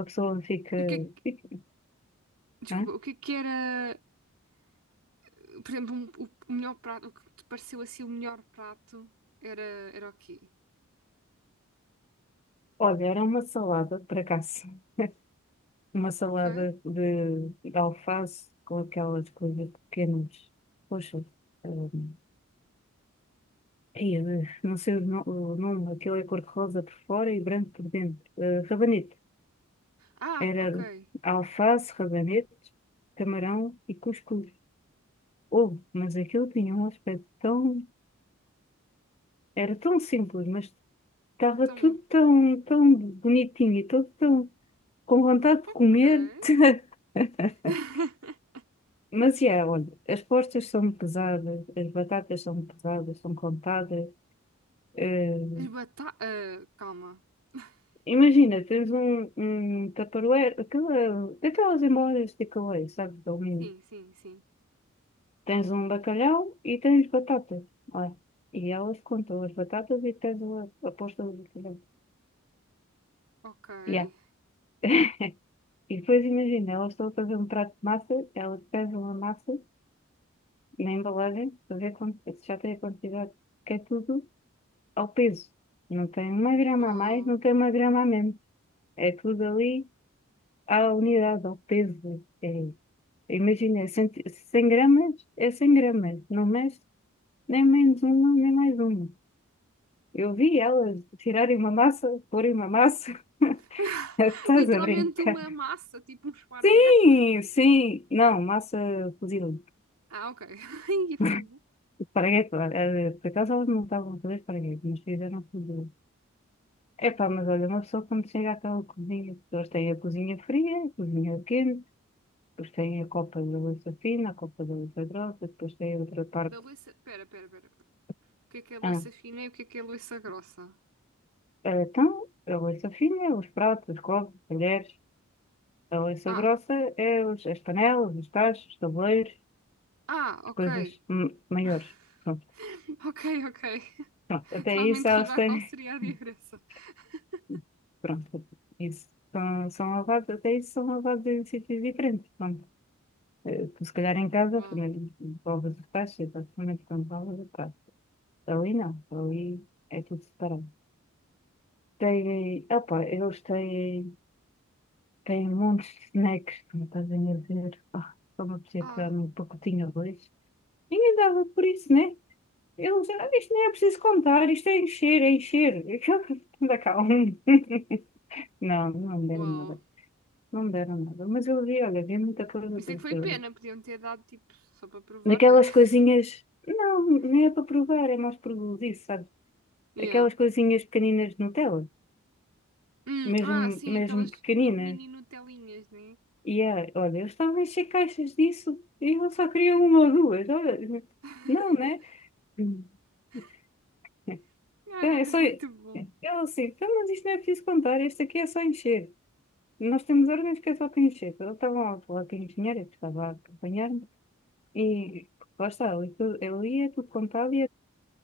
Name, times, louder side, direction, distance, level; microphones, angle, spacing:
voice 1, 0.0-1.6 2.7-2.9 12.8-15.1 15.9-18.3 18.7-20.3 20.9-21.2 21.6-22.2 23.9-29.1 30.4-30.8 31.2-32.5 33.2-34.5 35.5-37.9 39.6-40.7 41.4-44.5 45.1-46.8 47.1-47.7 49.1-54.1 54.9-55.7 58.1-63.7 65.5-67.7 67.9-68.1 68.5-71.8 73.9-74.1 74.8-75.3 75.9-79.6 80.8-83.3 83.7-84.3 85.0-85.4 85.9-88.4 89.0-89.9 90.7-92.7 93.3-96.8 97.5-99.1 100.1-103.8 104.2-105.3 106.6-109.6 111.2-111.4 112.1-115.9 117.0-121.8 122.6-126.5 128.8-129.1 131.6-134.9 135.9-139.3 140.6-141.9 142.3-142.4 144.3-145.6 146.0-146.1 147.5-147.6 148.0-148.4 148.8-149.0 149.3-152.6 153.4-157.7 158.5-159.6 159.9-160.7 162.0-164.1 165.3-168.1 168.4-170.2 170.9-172.1 172.8-178.0 178.3-179.8 180.5-183.4 185.2-186.4 186.7-189.2 190.0-191.9 193.3-195.0 196.4-201.0 201.5-202.0 202.6-202.8 203.3-203.4 204.3-204.4 205.0-205.6 205.9-209.1 209.8-214.1 214.7-215.2 215.6-217.7, left 3 dB, 30° left, 0.6 m, -26 dB
voice 2, 2.6-4.0 5.5-7.1 7.5-9.1 9.4-10.4 16.4-16.7 30.2-30.5 30.8-31.1 41.7-42.0 46.0-46.5 47.7-48.6 55.6-57.2 57.5-57.7 63.6-64.4 73.4-74.1 86.8-87.3 103.8-106.9 110.1-111.6 126.5-126.8 127.1-127.6 128.5-130.8 136.3-136.5 140.1-141.0 141.6-141.9 142.5-144.1 144.5-147.4 154.5-154.8 168.8-169.1 179.3-179.8 182.8-185.8 190.0-190.3 193.1-194.4 194.8-196.2 201.2-201.7 203.3-203.5 204.9-206.1, right 3 dB, 90° right, 2.4 m, -36 dB
head